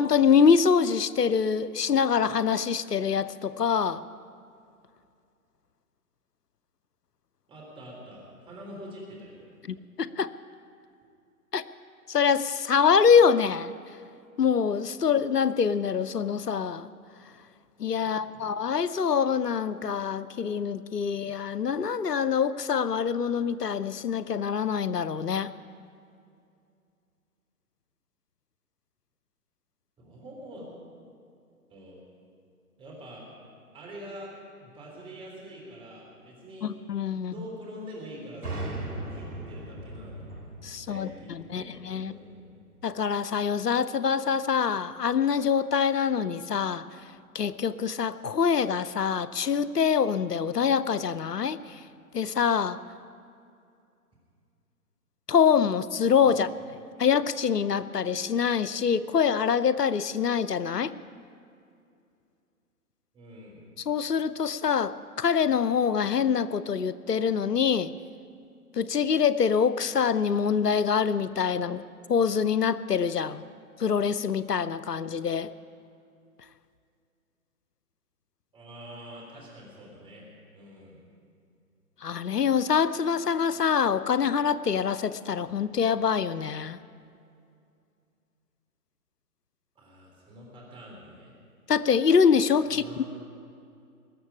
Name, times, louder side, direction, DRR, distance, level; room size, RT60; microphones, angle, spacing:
voice 1, 0.0-4.0 9.7-10.3 11.5-11.6 12.1-13.7 14.4-16.9 17.8-25.5 36.6-37.3 40.6-41.1 41.5-42.1 42.8-46.9 47.3-51.8 52.1-52.8 55.3-56.5 57.0-60.9 63.9-67.9 68.8-71.8 72.1-73.4 73.8-75.5 82.0-86.8 91.7-93.0, left 6 dB, 90° left, 16 dB, 0.7 m, -25 dB
voice 2, 7.5-9.4 18.0-18.2 30.0-30.7 31.7-32.0 32.8-33.3 33.7-34.3 34.6-36.7 37.1-40.3 40.7-42.5 56.2-56.5 63.1-63.6 78.5-80.3 80.5-81.0 89.8-91.3 92.6-93.0, equal, 10° right, -3 dB, 3.4 m, -45 dB
sound 1, 38.4-42.1, right 2 dB, 70° right, 3.1 m, -38 dB
20.5 x 7.0 x 10.0 m, 2.4 s
figure-of-eight pair, 135°, 46 cm